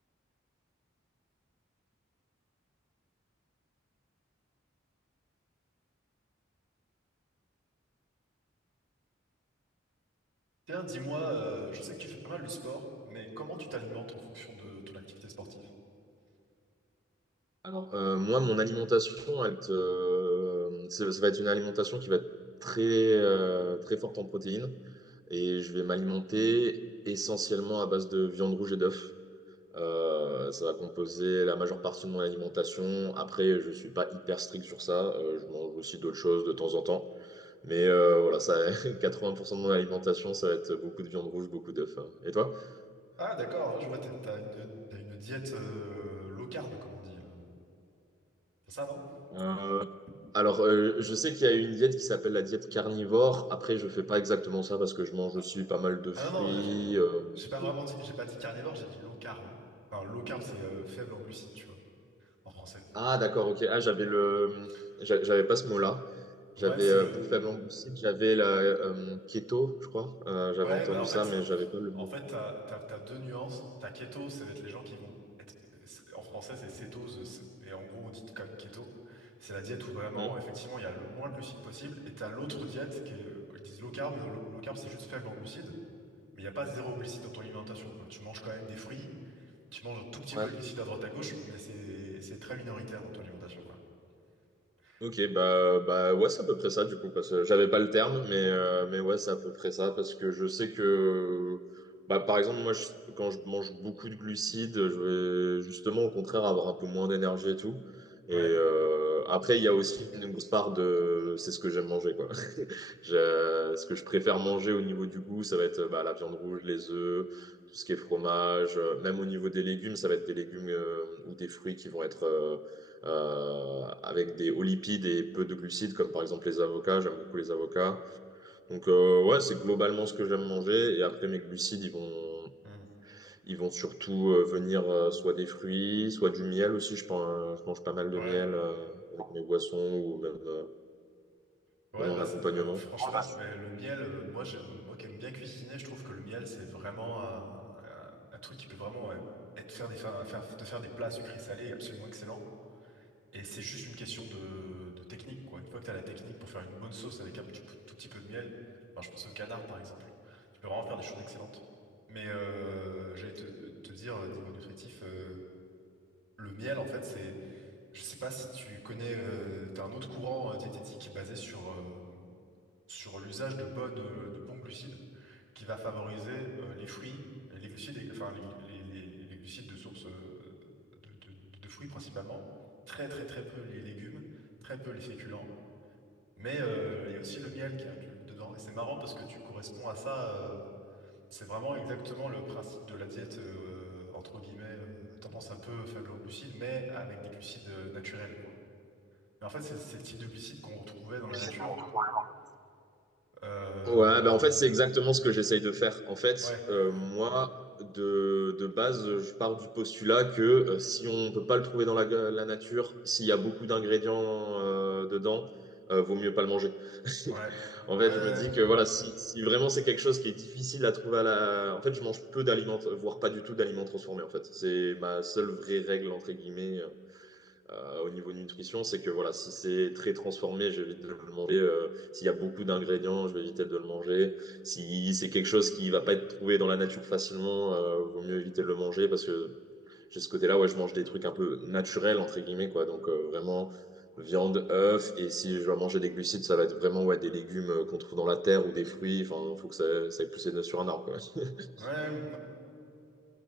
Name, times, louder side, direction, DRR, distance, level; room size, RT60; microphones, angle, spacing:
voice 1, 10.7-15.7 43.2-47.4 48.7-49.0 56.1-57.0 57.4-59.6 59.9-61.8 62.4-62.8 64.7-64.8 66.6-67.2 70.6-71.6 71.9-75.1 75.7-85.7 86.3-93.8 94.8-95.1 108.3-108.5 132.6-132.9 138.1-138.4 141.9-148.1 148.4-149.2 149.7-152.4 152.9-153.1 153.3-157.5 157.9-158.5 159.0-161.5 162.1-165.4 166.4-172.3 172.9-177.2 177.5-180.5 181.0-182.4 182.9-184.2 184.6-185.5 186.4-190.6 191.0-198.5 199.4-201.7 203.4-204.8 206.4-206.6 217.3-217.5 218.0-218.5 251.8-252.4, right 2 dB, 90° right, 1 dB, 4.6 m, -40 dB
voice 2, 17.6-22.2 22.6-24.8 25.3-26.8 27.1-29.1 29.7-37.0 37.3-42.7 49.3-49.9 50.3-57.7 62.9-64.7 65.0-66.1 66.6-72.1 80.2-80.3 90.3-90.5 95.0-101.6 102.1-107.8 108.3-122.6 123.0-128.0 128.4-132.5 133.1-140.7 142.0-143.3 201.3-202.3 203.9-207.5 207.8-215.5 215.9-227.0 227.7-239.5 240.1-243.7 244.2-251.7, right 1 dB, 20° right, 12 dB, 0.7 m, -30 dB
28.5 x 17.0 x 7.8 m, 2.5 s
head